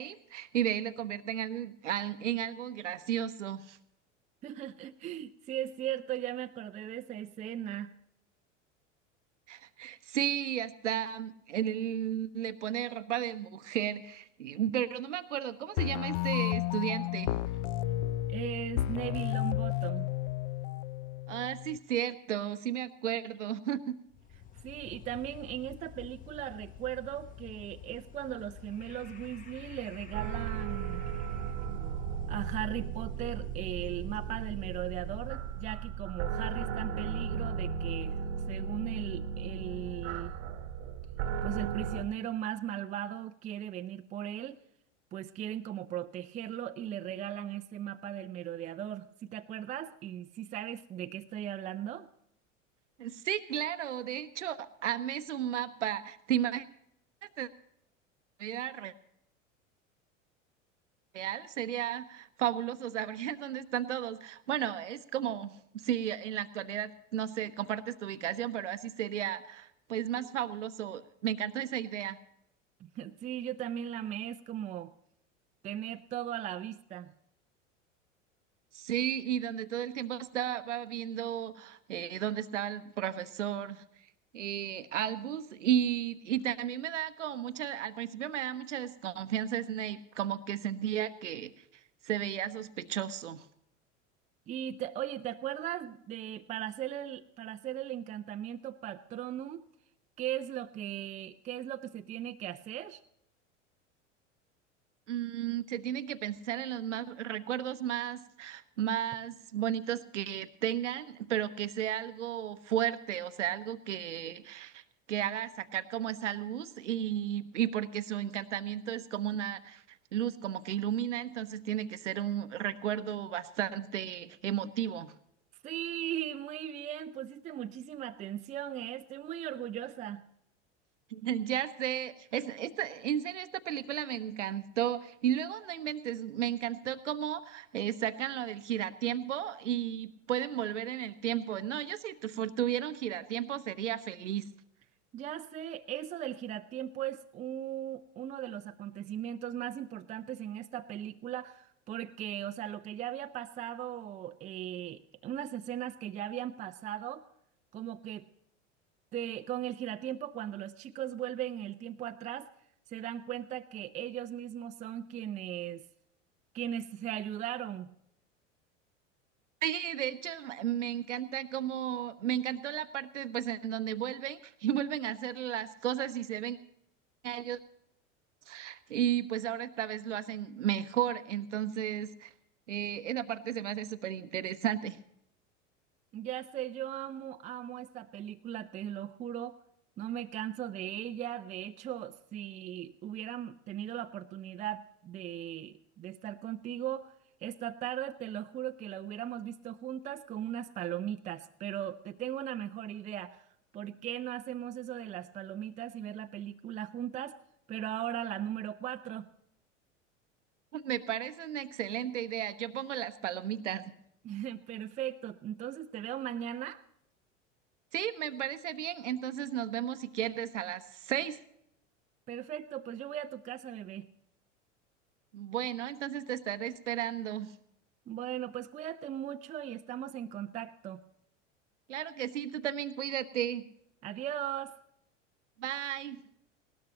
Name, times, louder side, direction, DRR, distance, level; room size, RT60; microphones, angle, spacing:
voice 1, 0.0-3.8 9.5-17.4 21.3-24.0 53.0-56.7 57.2-57.5 58.4-58.9 61.1-72.2 78.7-83.8 84.3-91.5 92.0-93.4 105.1-114.8 115.1-125.1 131.1-144.4 169.6-176.6 177.2-177.6 178.5-182.3 182.7-185.0 210.7-213.9 217.9-221.4 225.3-227.5 231.9-233.6 235.6-236.2, right 11 dB, 70° right, 11 dB, 0.8 m, -34 dB
voice 2, 4.4-7.9 18.3-20.1 24.6-31.1 32.3-38.2 38.5-40.4 41.4-44.6 45.1-52.1 72.8-74.9 75.6-77.1 94.5-99.7 100.2-103.0 125.6-130.2 145.1-157.2 157.7-158.3 159.1-162.5 162.9-165.8 166.5-167.9 186.1-189.6 190.0-197.1 197.4-203.4 203.7-207.4 207.7-209.3 214.2-216.8 222.3-224.1 228.1-231.0 234.0-234.8, right 11 dB, 20° right, 7 dB, 0.5 m, -38 dB
sound 1, 15.8-21.8, left 15 dB, 45° left, 0.6 m, -32 dB
sound 2, 24.1-36.0, left 8 dB, 20° left, 0.9 m, -49 dB
sound 3, 30.1-42.0, right 7 dB, 45° right, 1.1 m, -36 dB
20.0 x 18.0 x 2.9 m, 0.74 s
figure-of-eight pair, 80°, 37 cm